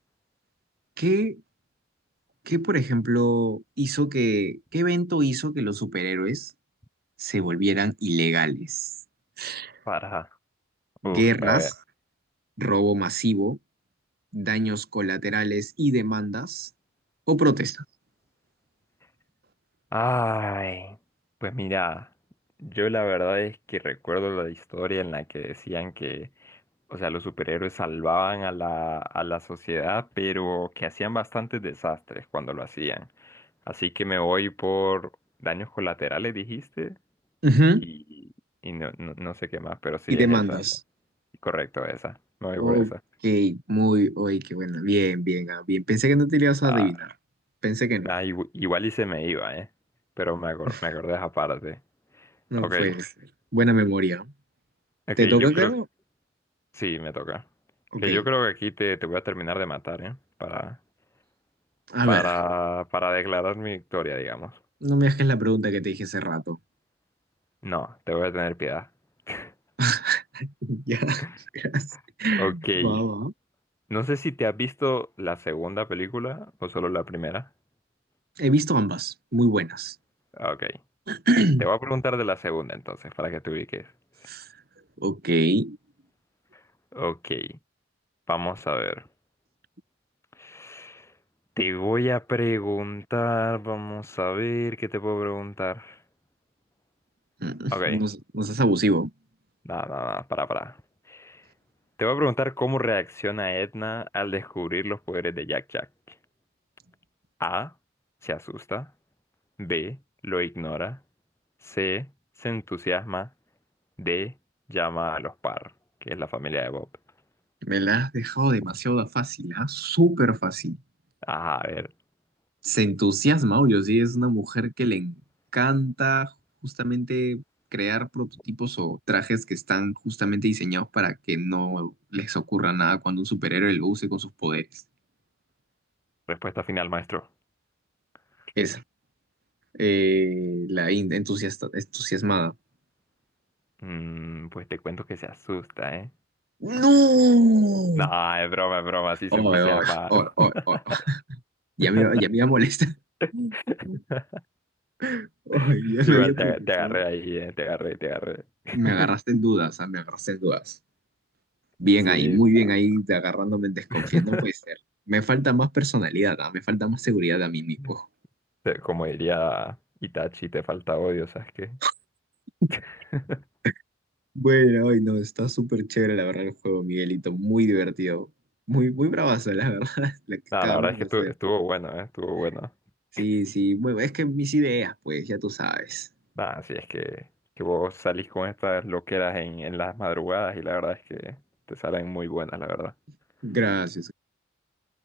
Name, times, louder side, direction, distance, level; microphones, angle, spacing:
voice 1, 1.0-1.4 2.5-6.5 7.2-8.9 9.4-9.7 11.0-11.7 12.6-13.6 14.3-16.7 17.3-17.8 37.4-37.9 40.1-40.8 42.6-42.9 43.2-47.1 47.6-48.1 50.6-50.8 52.5-53.1 53.5-54.3 55.2-55.8 57.9-58.2 61.9-62.3 64.8-66.6 69.8-71.2 71.5-71.9 72.2-73.3 78.4-79.9 81.1-81.7 84.3-84.4 85.0-85.8 97.4-99.1 117.6-120.8 122.6-125.1 125.5-126.3 126.6-127.4 127.7-134.7 138.6-138.8 139.7-142.5 146.6-148.1 149.3-151.2 151.8-152.9 153.3-153.5 153.9-154.0 155.0-157.0 158.7-160.8 161.8-164.5 165.1-168.1 171.8-171.9 174.4-178.3 178.7-181.3 183.2-186.1 193.4-194.1, right 1 dB, 50° right, 3.9 m, -23 dB
voice 2, 9.9-10.3 11.0-11.7 19.9-21.0 21.4-22.1 22.6-26.6 26.9-35.1 35.4-37.0 37.8-37.9 38.6-40.6 41.4-42.8 46.6-46.9 48.0-49.7 50.2-51.8 52.2-52.3 52.6-52.9 55.1-55.7 56.7-57.4 58.0-60.8 62.1-64.6 67.6-68.9 69.3-69.5 71.2-71.3 72.4-73.0 73.9-77.5 80.3-80.8 81.6-83.9 86.9-87.5 88.3-89.1 90.4-91.1 91.6-96.0 97.7-98.0 99.6-100.8 101.1-101.4 102.0-105.9 107.4-107.7 108.2-108.9 109.6-111.0 111.6-112.1 112.4-113.3 114.0-114.3 114.7-115.7 116.0-116.9 121.3-121.9 136.3-137.3 143.8-146.1 148.0-150.2 150.7-150.8 151.8-152.2 153.2-154.4 155.5-159.1 162.1-162.4 163.9-164.5 167.8-167.9 168.6-169.8 170.0-171.8 172.7-172.8 173.1-173.4 180.5-182.7 183.2-183.3 186.4-187.2 187.6-191.4 191.7-192.9, left 1 dB, 15° left, 3.4 m, -28 dB
head